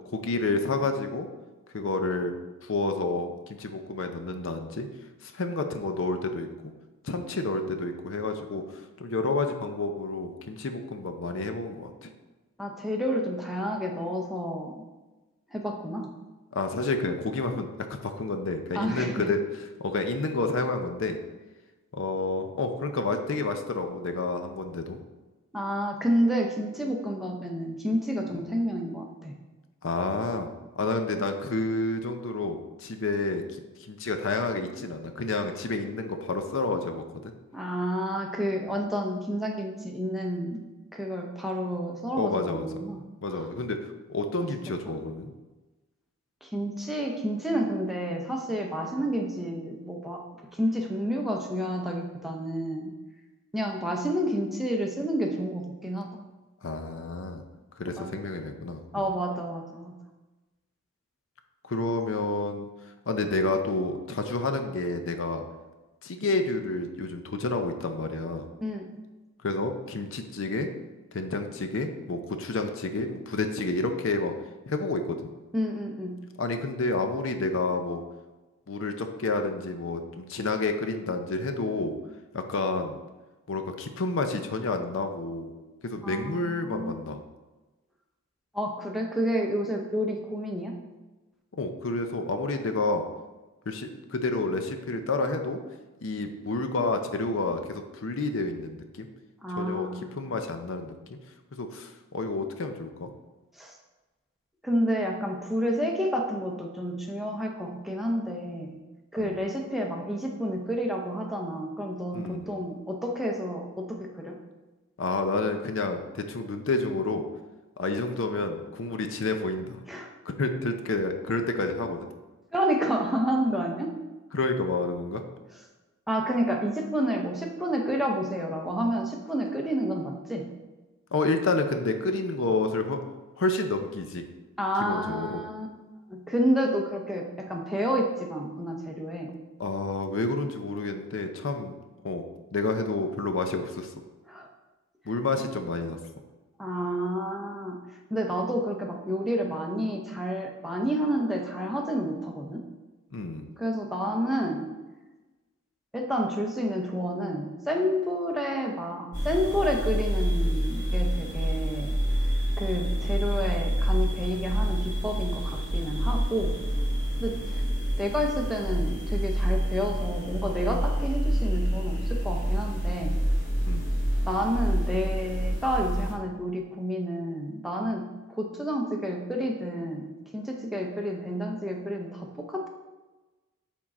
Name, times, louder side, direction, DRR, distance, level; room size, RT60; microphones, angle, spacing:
voice 1, 0.1-1.3 1.7-2.3 2.6-4.9 5.2-6.7 7.0-12.1 16.5-21.2 21.9-25.0 28.3-28.4 29.8-30.5 30.8-33.6 33.9-37.3 38.7-38.8 42.2-42.7 43.2-43.8 44.1-45.3 56.6-57.4 57.8-59.1 61.6-62.7 63.1-65.4 66.0-68.5 69.4-70.7 71.1-74.3 74.7-75.3 76.4-78.0 78.7-82.0 82.3-83.0 83.5-85.5 85.8-87.2 91.5-93.0 93.7-95.6 96.0-99.1 99.6-101.2 101.6-103.1 109.2-109.4 112.1-112.5 115.0-117.2 117.8-119.8 120.3-122.1 124.3-125.2 131.1-133.0 133.4-134.3 134.8-135.4 139.6-141.8 142.0-142.3 142.5-143.9 145.1-146.0 153.1-153.5 173.7-173.9, left 3 dB, 65° left, 6 dB, 0.6 m, -29 dB
voice 2, 12.6-14.8 15.5-16.1 18.7-19.3 25.5-29.3 37.5-40.6 40.9-43.0 43.3-43.5 44.4-44.5 44.9-45.0 46.4-50.2 50.5-52.9 53.5-56.2 58.0-58.2 58.9-59.9 68.6-68.9 75.5-76.3 86.0-86.9 88.5-90.7 99.4-100.2 103.6-103.7 104.6-108.8 109.1-114.4 119.9-120.1 122.5-124.0 126.1-130.5 134.6-135.7 136.1-139.3 144.3-144.5 146.6-147.8 148.1-152.6 153.6-154.7 155.9-162.0 162.2-162.3 162.6-166.6 167.2-167.6 168.0-173.2 174.3-182.7, equal, ahead, 0 dB, 0.6 m, -30 dB
sound 1, 159.1-176.1, equal, 35° left, 1.2 m, -27 dB
7.2 x 3.7 x 4.1 m, 1.2 s
head